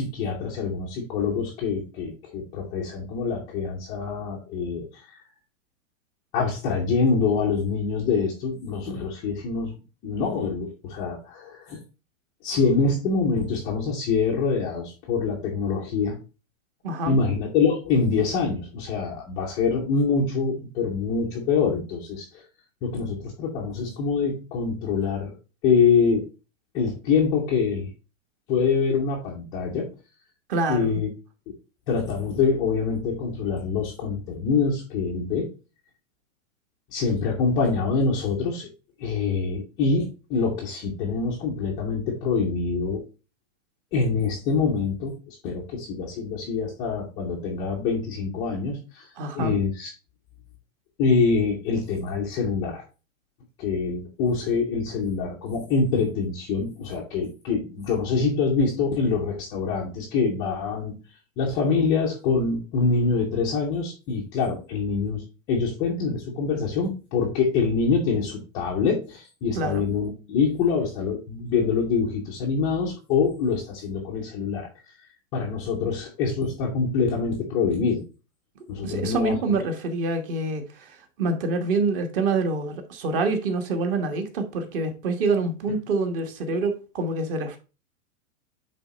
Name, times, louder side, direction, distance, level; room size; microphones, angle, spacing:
voice 1, 0.0-5.0 6.3-9.8 10.0-11.8 12.4-16.1 17.0-22.3 22.8-25.4 25.6-26.3 26.7-27.9 28.5-29.9 30.7-31.1 31.9-35.5 36.9-38.7 39.0-43.0 43.9-49.9 51.0-52.9 53.6-60.9 61.4-74.7 75.3-78.0 78.7-79.6, left 5 dB, 10° left, 0.3 m, -25 dB
voice 2, 16.8-17.2 30.5-30.9 49.2-49.6 69.5-69.8 78.8-87.6, right 3 dB, 40° right, 1.4 m, -26 dB
8.4 x 3.4 x 4.1 m
hypercardioid pair, 145°, 40 cm